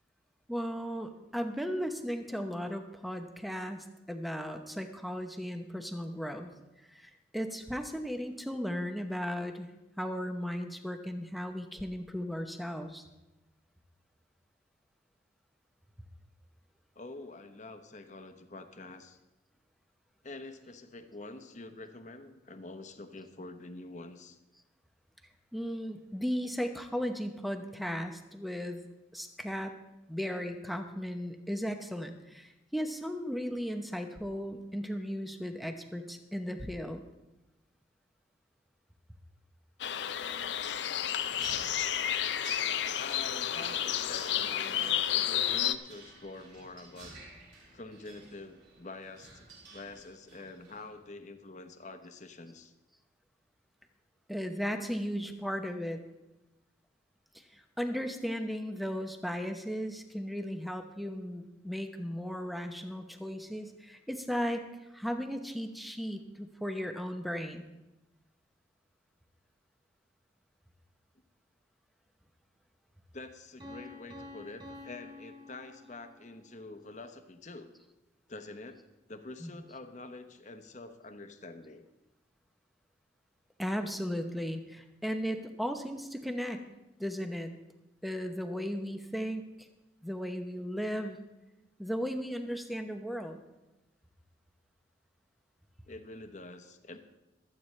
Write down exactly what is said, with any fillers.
Well, I've been listening to a lot of podcasts about psychology and personal growth. It's fascinating to learn about how our minds work and how we can improve ourselves. Oh, I love psychology podcasts. Any specific ones you'd recommend? I'm always looking for the new ones. Mm, the psychology podcast with Scott Barry Kaufman is excellent. He has some really insightful interviews with experts in the field. I'll have to check that out. I've been meaning to explore more about cognitive bias, biases and how they influence our decisions. Uh, that's a huge part of it. Understanding those biases can really help you m- make more rational choices. It's like having a cheat sheet for your own brain. That's a great way to put it, and it ties back into philosophy too, doesn't it? The pursuit of knowledge and self-understanding. Absolutely. And it all seems to connect, doesn't it? Uh, the way we think, the way we live, the way we understand the world. It really does. It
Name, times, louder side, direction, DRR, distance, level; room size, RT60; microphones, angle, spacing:
voice 1, 0.5-6.5 6.9-9.7 10.0-13.0 25.5-28.8 29.1-29.7 30.1-37.1 54.3-56.0 57.3-67.7 79.4-79.6 83.6-86.7 87.0-87.5 88.0-89.7 90.0-91.2 91.8-93.4, equal, ahead, 6 dB, 0.8 m, -36 dB
voice 2, 16.9-19.2 20.2-24.4 43.0-47.1 47.7-49.5 49.7-52.7 73.1-77.7 78.3-78.8 79.1-81.8 95.9-97.0, left 2 dB, 40° left, 7 dB, 1.0 m, -46 dB
sound 1, 39.8-45.7, left 10 dB, 70° left, 0.5 m, -31 dB
sound 2, 41.3-51.0, right 2 dB, 75° right, 5.5 m, -52 dB
Piano, 73.6-76.4, left 2 dB, 30° right, 4.0 m, -48 dB
24.5 x 8.7 x 3.3 m, 0.98 s
head